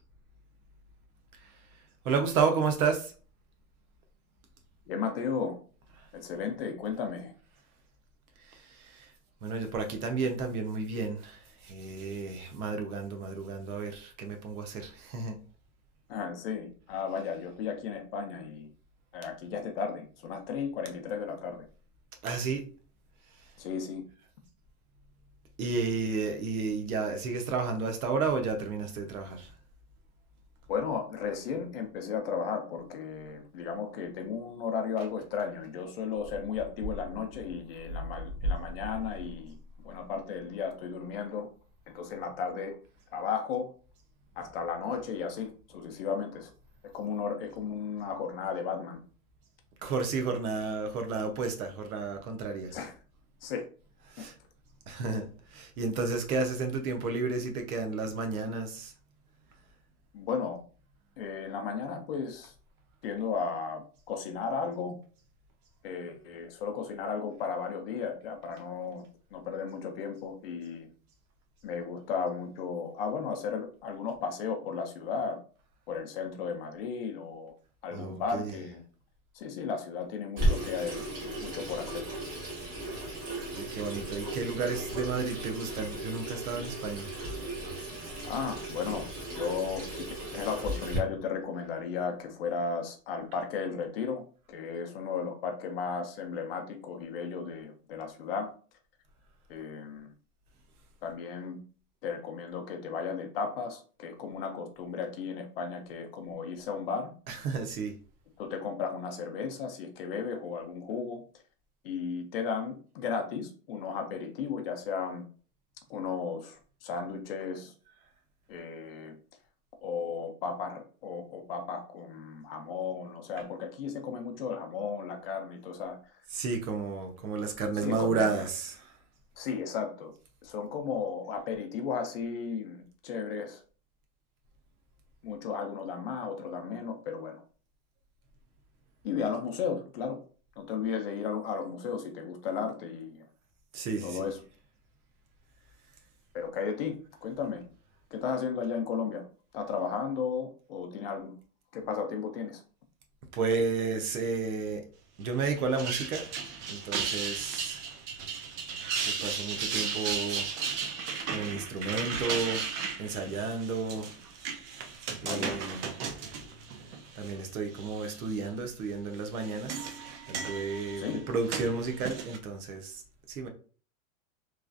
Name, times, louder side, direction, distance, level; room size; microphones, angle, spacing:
voice 1, 2.0-3.1 5.9-6.0 8.5-9.1 9.4-15.4 22.2-22.6 25.6-29.5 35.0-35.1 38.4-38.6 49.8-52.7 54.0-54.3 54.9-58.9 77.9-78.7 83.6-87.1 107.3-108.0 126.3-128.9 143.7-144.3 153.3-154.8 155.2-156.3 156.7-157.8 159.0-160.5 161.3-162.7 163.0-164.1 165.2-165.9 167.2-170.0 170.3-173.0 173.3-173.5, right 4 dB, 85° right, 0.9 m, -32 dB
voice 2, 4.9-5.6 6.1-7.3 16.1-18.7 19.1-21.7 23.6-24.0 30.7-39.6 39.8-41.5 41.9-42.8 43.1-43.7 44.4-46.5 46.8-49.0 52.7-52.9 53.4-53.7 54.2-54.3 60.1-60.6 61.2-62.5 63.0-65.0 65.8-70.9 71.6-75.4 75.9-77.5 77.8-78.8 79.3-81.0 81.4-82.0 88.2-89.1 89.4-90.1 90.3-94.2 94.5-98.5 99.5-100.1 101.0-101.6 102.0-107.1 108.4-111.2 111.8-115.2 115.9-117.7 118.5-119.1 119.8-126.0 127.8-128.3 129.4-130.1 130.4-133.6 135.2-137.4 139.0-140.2 140.6-143.3 144.0-144.4 146.3-147.7 148.1-149.3 149.5-151.3 151.7-152.6 165.2-165.6 171.0-171.3, left 6 dB, 45° left, 0.5 m, -35 dB
Water tap faucet / Sink (filling or washing), 80.4-91.0, right 1 dB, 40° right, 1.3 m, -35 dB
sound 1, 155.6-167.3 167.8-168.3 169.2-172.4, right 6 dB, 55° right, 0.5 m, -35 dB
3.1 x 2.4 x 2.4 m
supercardioid pair, 170°, 42 cm